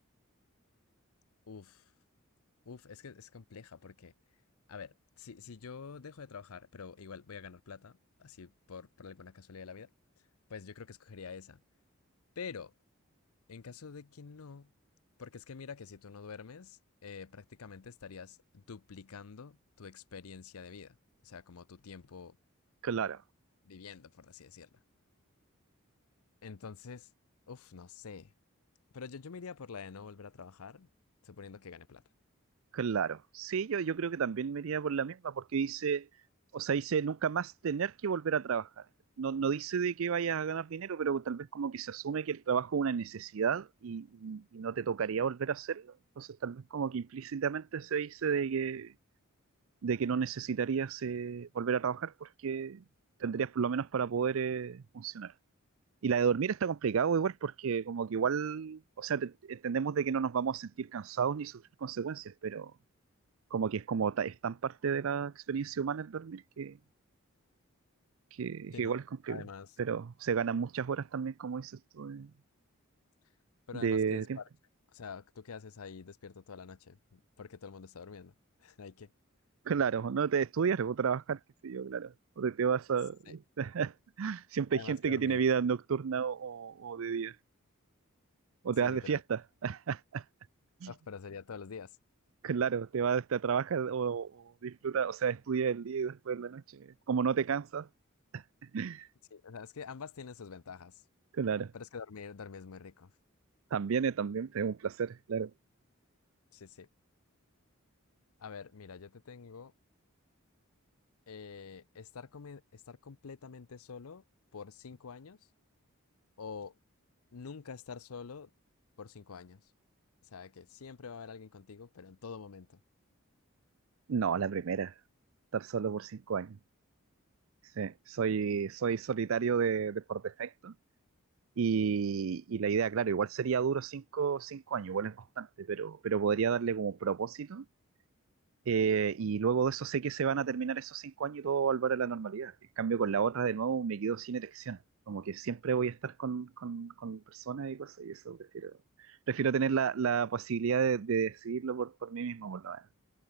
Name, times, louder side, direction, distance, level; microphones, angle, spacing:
voice 1, 1.5-1.9 2.7-4.1 4.7-9.9 10.5-11.6 12.4-12.7 13.5-14.7 15.2-21.0 21.2-22.4 23.6-24.8 26.4-27.1 27.5-28.3 28.9-30.9 31.2-32.0 68.7-69.0 69.3-69.8 73.7-74.5 74.9-78.3 78.6-79.1 83.3-83.4 84.7-85.5 88.8-89.2 90.9-91.9 99.3-101.0 101.7-103.1 106.5-106.9 108.4-109.7 111.3-114.2 114.5-115.5 116.4-116.7 117.3-118.5 119.0-119.7 120.2-122.8, left 5 dB, 85° left, 0.6 m, -47 dB
voice 2, 22.8-23.2 32.7-36.1 36.5-38.8 39.2-48.9 49.8-52.8 53.2-55.3 56.0-62.7 63.5-66.8 68.3-69.4 69.8-72.3 73.7-74.4 79.7-87.4 88.6-90.2 90.8-90.9 92.4-97.9 98.3-98.4 98.7-99.1 101.3-101.7 103.7-105.5 124.1-124.9 125.5-126.6 127.6-130.7 131.6-137.6 138.7-144.8 145.1-148.7 149.0-152.8, right 6 dB, 65° right, 0.4 m, -32 dB
head